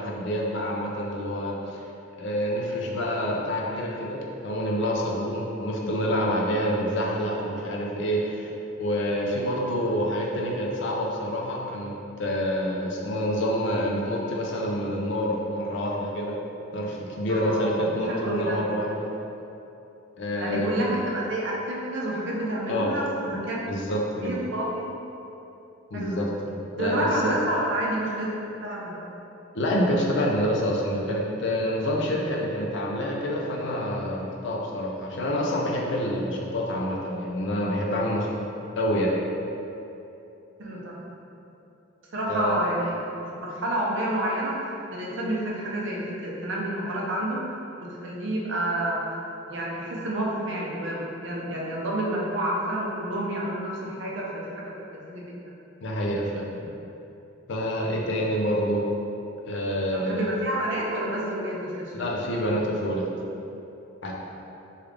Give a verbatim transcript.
هدّايات بقى عامةً اللي هو آآ نفرش بقى بتاع كبيرة كده تمام، ونملاها صابون ونفضل نلعب عليها ونزحلق ومش عارف إيه. وفي برضه حاجات تانية كانت صعبة بصراحة، كانت آه، اسمها نظام آه، بتنُطّي مثلًا من النار مرّة واحدة كده، نار ف كبيرة مثلًا كده يا تنُط من نهار النار مرّة أبيض! واحدة. يعني آآ كلها بتبقى زي activities وحاجات آه، بتعملوها في مكان بالضبط كده، كبير فاضي. حلو ده. بالضبط كده. ده لأ تبع بس المدرسة والّا عادي مش لازم يكون تبع المدرسة؟ لأ هي ما كانتش تبع المدرسة أصلًا، دي كانت آه، نظام شركة اللي كانت عاملاها كده، فأنا رُحتها بصراحة، عشان أنا أصلًا باحب النشاطات عامةً، يعني أنا باحب أعمل نشاطات أوي يعني. حلو ده. ف بصراحة يعني في مرحلة عمرية معينة الإنسان بيحتاج حاجة زي دي ت- تنمي المهارات عنده وتخليه يبقى يعني يحس إن هو تمام ب- ين- يعني ينضم لمجموعة مثلا وكلهم يعملوا نفس الحاجة، فدي حاجة لذيذة جدا. دي حقيقة فعلًا. فإيه تاني برضه؟ طب كان آآ بيبقى فيها بنات ولا بس ولاد الفريش؟ لأ في بنات وفي ولاد.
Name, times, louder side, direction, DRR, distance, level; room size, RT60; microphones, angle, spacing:
voice 1, 0.0-1.8 2.2-8.5 8.8-16.4 16.7-19.1 20.2-21.0 22.7-22.9 23.3-24.4 25.9-27.3 29.5-38.5 38.8-39.2 42.3-42.6 55.8-56.5 57.5-58.9 59.5-60.3 61.9-63.1 64.0-64.1, equal, 65° left, -2 dB, 0.5 m, -27 dB
voice 2, 17.3-18.6 20.4-23.7 24.2-24.8 25.9-26.3 26.8-29.1 40.6-41.0 42.1-43.0 43.3-44.6 44.9-47.4 47.8-49.0 49.5-55.5 59.9-62.1, right 1 dB, 65° right, -3 dB, 0.6 m, -29 dB
3.3 x 2.3 x 3.3 m, 2.9 s
head